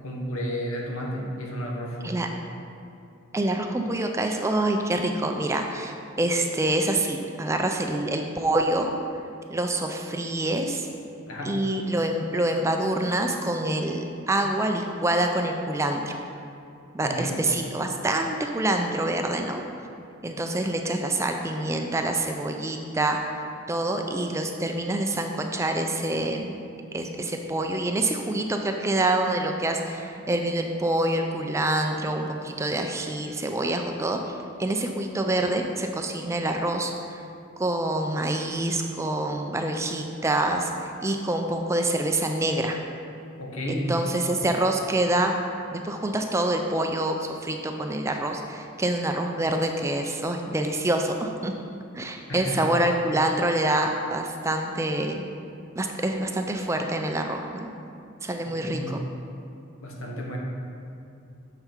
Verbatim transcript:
con puré de tomate y es un arroz El a rojo. el arroz con pollo acá es, ¡ay, qué rico! Mira, este, es así, agarras el el pollo, lo sofríes Ajá. y lo em lo embadurnas con el agua licuada con el culantro, ba Okey. espesito, bastante culantro verde, ¿no? Entonces le echas la sal, pimienta, la cebollita, todo, y los terminas de sancochar ese es ese pollo, y en ese juguito que ha quedado de lo que has hervido el pollo, el culantro, un poquito de ají, cebolla, ajo, todo, en ese juguito verde se cocina el arroz con maíz, con arvejitas y con un poco de cerveza negra. Okey. Entonces, ese arroz queda después juntas todo el pollo sofrito con el arroz, queda un arroz verde que es, ¡ay!, delicioso. El sabor al culantro le da bastante bas es bastante fuerte en el arroz, ¿no? Sale muy rico. Sí, bastante bueno.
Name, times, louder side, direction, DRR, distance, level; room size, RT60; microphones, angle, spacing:
voice 1, 0.0-2.1 11.2-11.6 17.0-17.4 43.4-44.0 52.3-52.7 58.5-59.0 59.8-60.4, equal, 90° left, -1 dB, 1.2 m, -32 dB
voice 2, 3.3-8.9 9.5-10.9 11.4-16.2 16.9-19.6 20.2-23.4 23.7-26.6 26.9-34.2 34.6-37.2 37.6-42.8 43.7-45.3 45.7-51.5 51.9-55.3 55.8-57.7 58.2-59.0, right 1 dB, 15° right, 4 dB, 0.3 m, -26 dB
6.7 x 5.7 x 4.5 m, 2.7 s
head